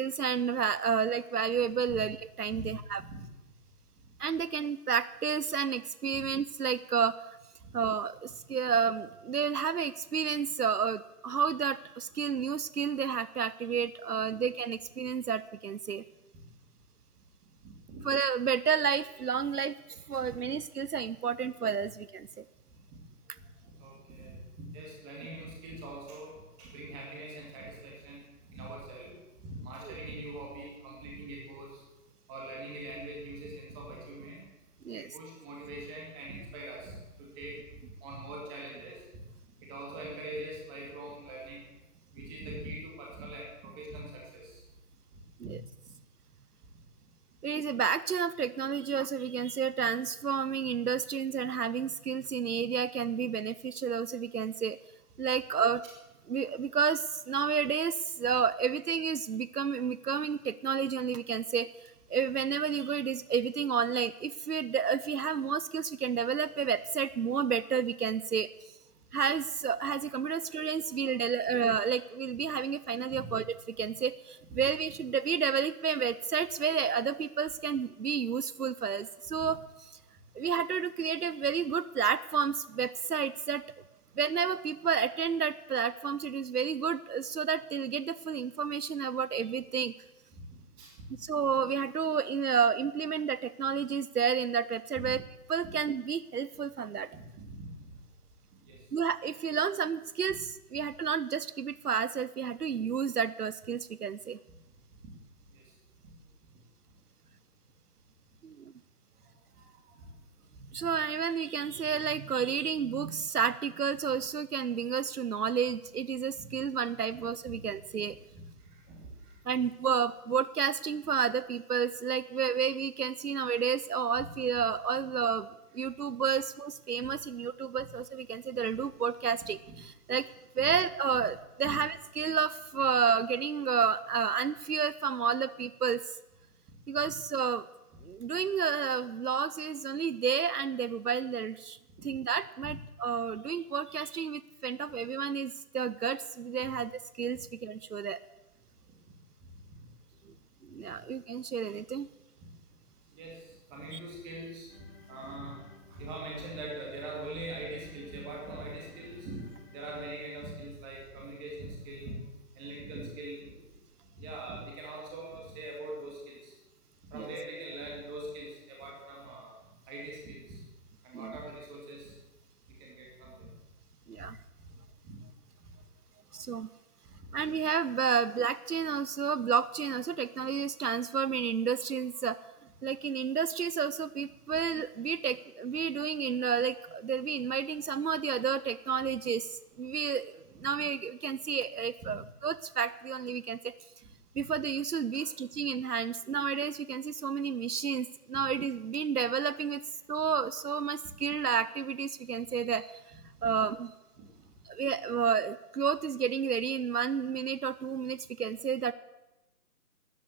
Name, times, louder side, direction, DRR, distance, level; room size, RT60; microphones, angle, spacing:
voice 1, 0.0-3.0 4.2-7.2 7.7-16.0 18.0-22.4 34.8-35.1 47.4-54.8 55.2-55.8 56.3-68.5 69.1-79.6 80.3-83.6 84.2-89.9 91.2-95.2 95.5-97.1 98.9-100.4 100.7-104.4 108.4-108.7 110.7-118.2 119.5-125.5 125.7-129.6 129.8-130.3 130.6-136.0 136.9-137.7 138.1-141.8 142.0-146.9 147.2-148.2 150.7-152.1 153.9-154.0 167.1-167.3 171.1-171.3 174.1-174.4 176.3-176.7 177.3-182.4 182.8-193.7 194.4-199.8 200.1-203.0 203.4-203.9 204.7-208.9, right 7 dB, 75° right, 17 dB, 0.8 m, -31 dB
voice 2, 17.6-18.0 23.6-24.4 24.7-31.8 32.3-34.5 34.9-39.0 39.6-41.7 42.1-44.6 45.4-45.5 70.2-71.2 73.1-73.2 73.8-73.9 74.5-74.6 79.4-79.5 90.3-90.4 90.7-91.0 94.9-95.1 97.1-98.0 98.5-98.8 105.5-105.7 109.2-110.1 110.7-110.9 118.3-119.6 127.0-127.1 130.6-130.7 137.0-137.1 137.9-138.0 142.0-142.1 142.6-142.7 149.7-149.9 153.1-155.6 155.9-159.4 159.7-162.1 162.5-163.5 164.1-166.5 167.0-170.6 171.0-172.2 172.7-173.5 174.1-174.3 174.6-174.8 175.0-175.1 175.6-175.7 177.0-177.4 195.1-195.3 204.2-204.6, right 2 dB, 10° right, -1 dB, 2.4 m, -43 dB
sound 1, 154.1-160.6, left 3 dB, 40° left, 3.6 m, -55 dB
13.5 x 10.5 x 9.4 m, 1.0 s
figure-of-eight pair, 160°, 46 cm